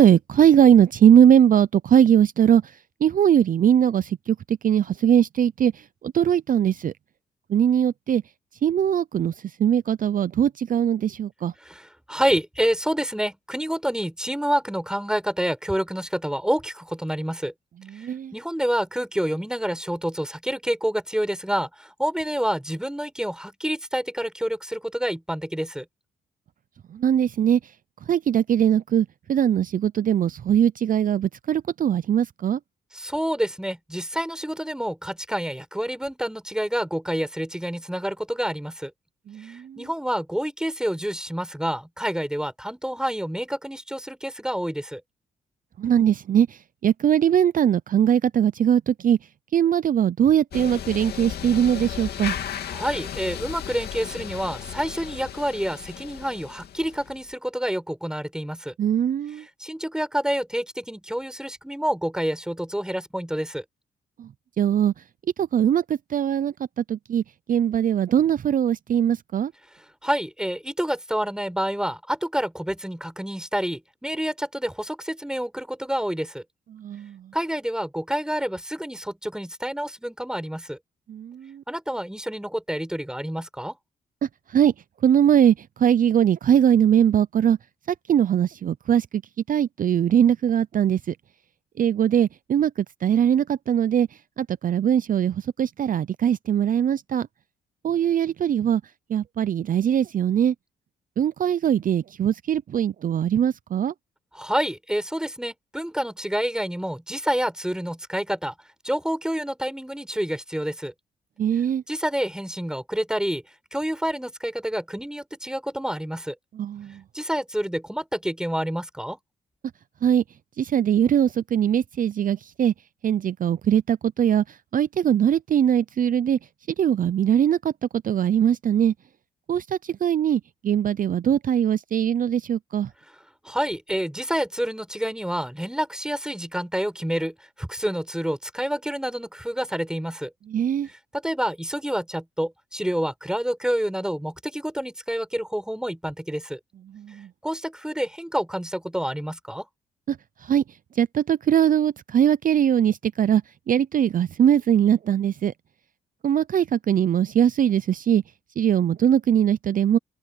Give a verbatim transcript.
え、海外のチームメンバーと会議をしたら、日本よりみんなが積極的に発言していて驚いたんです。国によってチームワークの進め方はどう違うのでしょうか？はい、えーそうですね。国ごとにチームワークの考え方や協力の仕方は大きく異なります。日ええ。本では空気を読みながら衝突を避ける傾向が強いですが、欧米では自分の意見をはっきり伝えてから協力することが一般的です。そうなんですね。会議だけでなく、普段の仕事でもそういう違いがぶつかることはありますか？そうですね。実際の仕事でも価値観や役割分担の違いが誤解やすれ違いにつながることがあります。うーん。日本は合意形成を重視しますが、海外では担当範囲を明確に主張するケースが多いです。そうなんですね。役割分担の考え方が違うとき、現場ではどうやってうまく連携しているのでしょうか？はい、えーうまく連携するには最初に役割や責任範囲をはっきり確認することがよく行われています。うーん。進捗や課題を定期的に共有する仕組みも誤解や衝突を減らすポイントです。あ、じゃあ、意図がうまく伝わらなかった時、現場ではどんなフォローをしていますか？はい、えー意図が伝わらない場合は後から個別に確認したりメールやチャットで補足説明を送ることが多いです。あ海ー。外では誤解があればすぐに率直に伝え直す文化もあります。うーん。あなたは印象に残ったやりとりがありますか？あ、はい。この前、会議後に海外のメンバーから、さっきの話を詳しく聞きたいという連絡があったんです。英語でうまく伝えられなかったので、後から文章で補足したら理解してもらえました。こういうやりとりはやっぱり大事ですよね。文化以外で気をつけるポイントはありますか？はい、えーそうですね。文化の違い以外にも時差やツールの使い方、情報共有のタイミングに注意が必要です。えー、時差で返信が遅れたり、共有ファイルの使い方が国によって違うこともあります。あー。時差やツールで困った経験はありますか？あ、はい。自社で夜遅くにメッセージが来て、返事が遅れたことや、相手が慣れていないツールで資料が見られなかったことがありましたね。こうした違いに現場ではどう対応しているのでしょうか。はい、えー時差やツールの違いには連絡しやすい時間帯を決める、複数のツールを使い分けるなどの工夫がされています。ええ。例えば、急ぎはチャット、資料はクラウド共有などを目的ごとに使い分ける方法も一般的です。うん。こうした工夫で変化を感じたことはありますか？あ、はい。チャットとクラウドを使い分けるようにしてから、やりとりがスムーズになったんです。細かい確認もしやすいですし、資料もどの国の人でも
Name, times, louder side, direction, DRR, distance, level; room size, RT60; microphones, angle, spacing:
voice 1, 0.0-6.9 7.5-8.2 8.6-11.5 17.9-18.3 26.9-27.7 28.1-32.6 39.3-39.8 45.8-49.2 49.5-52.4 58.8-59.4 64.2-64.3 64.6-64.9 65.4-67.2 67.5-69.5 76.7-77.3 81.1-81.6 84.5-84.7 85.0-87.6 88.1-89.2 89.5-91.2 91.8-94.1 94.4-97.3 97.8-98.8 99.1-100.5 101.2-103.9 111.4-111.8 116.6-117.0 120.0-120.2 120.6-122.7 123.0-126.4 126.8-128.9 129.5-132.9 140.5-140.9 146.9-147.3 150.1-150.6 150.9-153.4 153.7-155.5 156.2-158.2 158.6-160.0, right 9 dB, 50° right, 0.6 m, -21 dB
voice 2, 11.6-17.5 18.0-25.9 32.9-38.9 39.4-45.0 52.7-58.7 59.6-63.6 70.0-76.4 77.3-80.8 81.7-83.8 104.3-108.5 108.8-110.9 111.9-113.4 113.7-116.3 117.1-119.2 133.4-140.3 141.1-146.6 147.4-149.6, equal, 5° right, 6.3 m, -28 dB
sound 1, 50.5-57.3, left 9 dB, 65° left, 2.3 m, -35 dB
open air
supercardioid pair, 60°, 17 cm